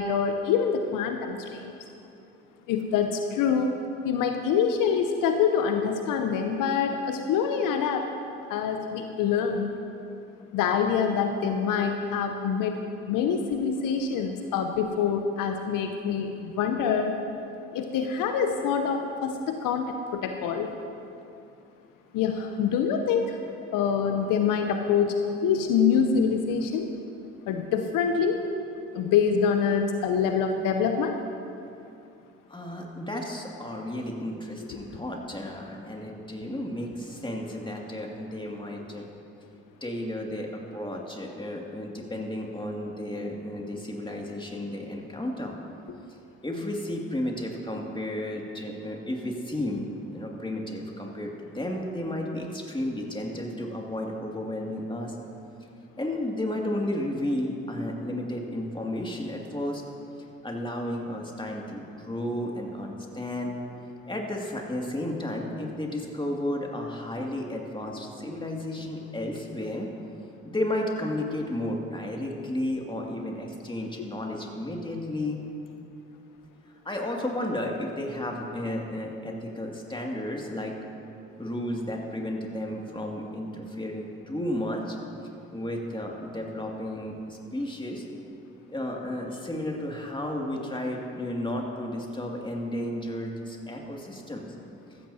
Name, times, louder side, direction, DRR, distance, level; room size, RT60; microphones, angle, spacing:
voice 1, 0.0-1.7 2.7-3.7 4.0-8.0 8.5-9.7 10.5-12.8 13.1-17.2 17.7-20.7 22.1-23.4 23.7-26.9 27.5-28.4 28.9-31.2 34.9-35.0, left 6 dB, 65° left, 5 dB, 0.8 m, -25 dB
voice 2, 32.5-39.1 39.8-45.6 46.4-55.2 56.0-59.8 60.4-63.6 64.0-69.9 70.4-75.4 76.8-80.7 81.4-85.0 85.5-88.0 88.7-94.5, left 1 dB, 15° left, 0 dB, 2.3 m, -33 dB
14.5 x 14.0 x 2.8 m, 2.7 s
hypercardioid pair, 45°, 34 cm